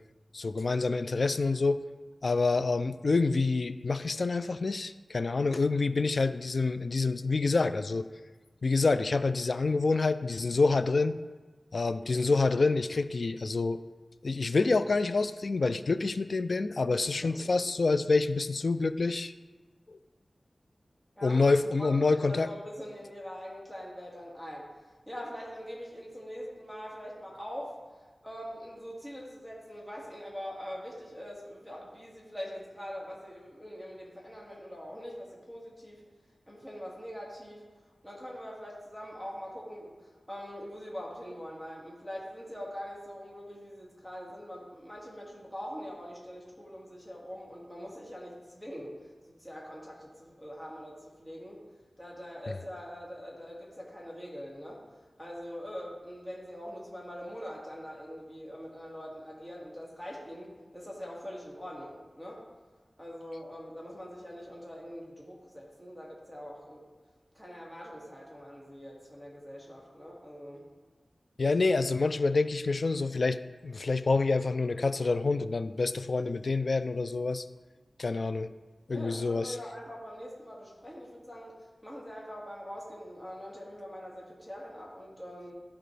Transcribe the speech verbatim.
so gemeinsame Interessen und so. Aber ähm, irgendwie mache ich es dann einfach nicht. Keine Ahnung, irgendwie bin ich halt in diesem, in diesem, wie gesagt, also wie gesagt, ich habe halt diese Angewohnheiten, die sind so hart drin, ähm, die sind so hart drin, ich krieg die, also ich, ich will die auch gar nicht rauskriegen, weil ich glücklich mit dem bin, aber es ist schon fast so, als wäre ich ein bisschen zu glücklich, um Ja, neu, sie um, um rotten neu sich dann so ein Kontakt. bisschen in ihrer eigenen kleinen Welt dann ein. Ja, vielleicht dann gebe ich Ihnen zum nächsten Mal vielleicht mal auf, ähm, so Ziele zu setzen, was Ihnen aber äh, wichtig ist, ja, wie Sie vielleicht jetzt gerade, was Sie in Ihrem Leben verändern möchten oder auch nicht, was Sie positiv empfinden, was negativ. Und dann können wir vielleicht zusammen auch mal gucken, ähm, wo Sie überhaupt hinwollen, weil vielleicht sind Sie auch gar nicht so unglücklich, wie Sie jetzt gerade sind. Weil manche Menschen brauchen ja auch nicht ständig Trubel um sich herum und man muss sich ja nicht zwingen, Sozialkontakte zu äh, haben oder zu pflegen. Da, da, ist ja, da, da gibt es ja keine Regeln. Ne? Also äh, wenn Sie auch nur zweimal im Monat dann da irgendwie äh, mit anderen Leuten agieren und das reicht Ihnen, ist das ja auch völlig in Ordnung. Ne? Also ähm, da muss man sich ja nicht unter irgendeinen Druck setzen. Da gibt es ja auch keine Erwartungshaltung an Sie jetzt von der Gesellschaft. Ne? Also, Ja, nee, also manchmal denke ich mir schon so, vielleicht, vielleicht brauche ich einfach nur eine Katze oder einen Hund und dann beste Freunde mit denen werden oder sowas. Keine Ahnung, ja, irgendwie das können wir ja sowas. einfach beim nächsten Mal besprechen. Ich würde sagen, machen Sie einfach beim Rausgehen äh, einen Termin bei meiner Sekretärin ab und ähm,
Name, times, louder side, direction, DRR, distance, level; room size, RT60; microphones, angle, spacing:
voice 1, 0.3-1.8 2.2-8.1 8.6-11.2 11.7-13.8 14.2-19.3 19.9-20.0 21.2-22.5 71.4-77.5 78.0-78.5 78.9-79.6, left 3 dB, 65° left, 11 dB, 0.3 m, -27 dB
voice 2, 21.8-24.7 25.1-36.0 36.5-37.6 38.0-48.9 49.3-51.6 52.0-54.8 55.2-62.4 63.0-66.8 67.3-70.6 78.9-85.5, equal, 10° left, -4 dB, 2.0 m, -43 dB
12.5 x 4.2 x 3.3 m, 1.3 s
wide cardioid pair, 85°, 0 cm